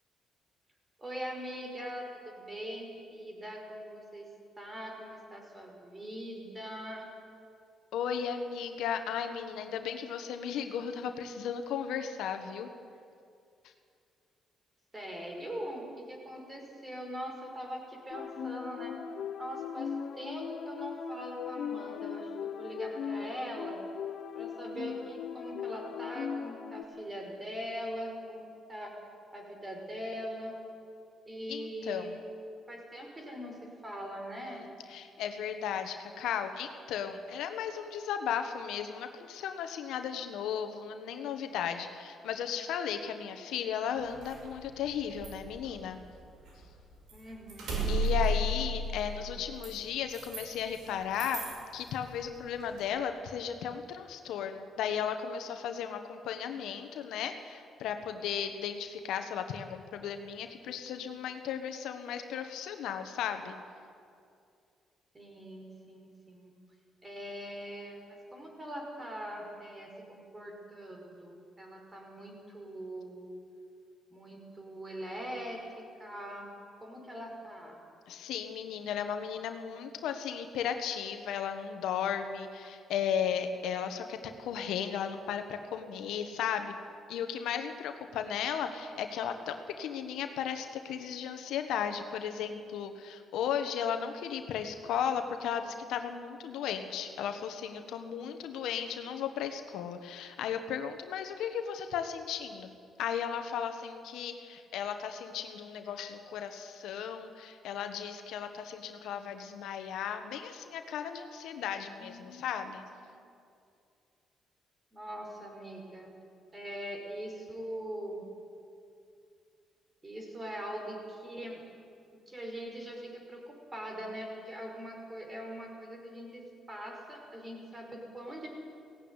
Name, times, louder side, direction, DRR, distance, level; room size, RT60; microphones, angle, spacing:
voice 1, 1.0-4.3 4.6-7.1 14.9-18.9 19.4-23.8 24.3-28.9 29.3-30.5 31.3-32.2 32.7-34.7 47.1-48.1 49.0-49.5 65.1-66.5 67.0-73.3 74.1-76.5 76.8-77.8 112.0-113.0 114.9-116.1 116.5-118.2 120.0-121.6 122.3-128.5, equal, 20° right, 1 dB, 5.4 m, -42 dB
voice 2, 7.9-12.7 13.6-13.7 31.5-32.2 34.4-46.0 47.9-51.4 51.7-63.6 78.1-86.7 87.1-102.7 103.0-112.8, left 8 dB, 85° left, 7 dB, 1.4 m, -35 dB
sound 1, 18.1-26.8, left 7 dB, 65° left, 0.9 m, -39 dB
sound 2, 44.0-46.8 47.1-50.9 51.1-51.9 52.4-52.8, equal, 80° right, 5.5 m, -34 dB
17.0 x 16.0 x 9.8 m, 2.4 s
cardioid pair, 90°, 0 cm